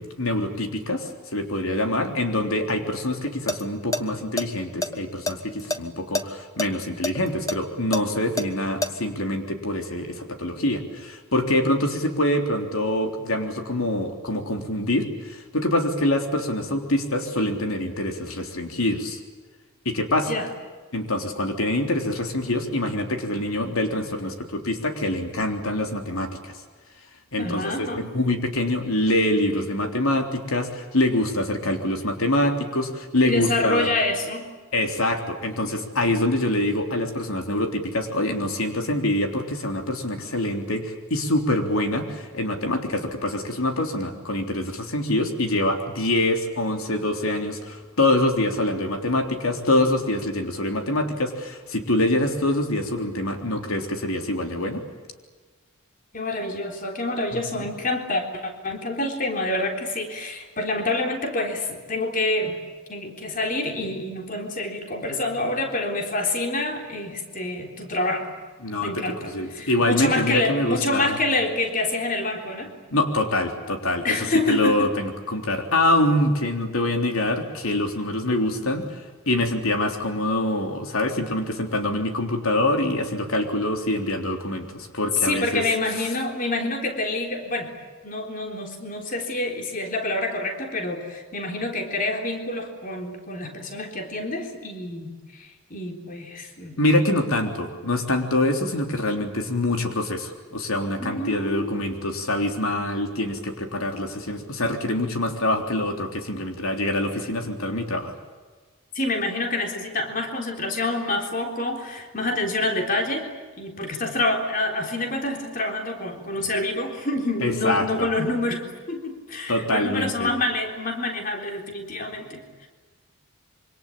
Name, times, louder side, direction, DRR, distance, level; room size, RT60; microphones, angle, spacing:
voice 1, 0.0-19.2 19.9-20.3 20.9-26.6 27.3-33.9 34.7-54.8 57.3-57.6 68.6-71.2 72.9-74.2 74.5-85.6 96.8-108.2 117.4-118.1 119.5-120.3, left 1 dB, 85° left, 4 dB, 3.5 m, -25 dB
sound 1, 3.3-3.6 3.9-4.0 4.4-5.8 6.1-6.2 6.6-8.9, left 1 dB, 15° left, 1.2 m, -26 dB
voice 2, 27.4-28.0 33.2-34.5 56.1-62.6 62.9-68.3 68.8-72.7 74.0-74.9 85.2-87.7 88.0-96.8 101.0-101.8 108.9-113.3 113.6-122.7, left 2 dB, 40° left, 3 dB, 3.7 m, -27 dB
26.5 x 25.5 x 8.7 m, 1.4 s
head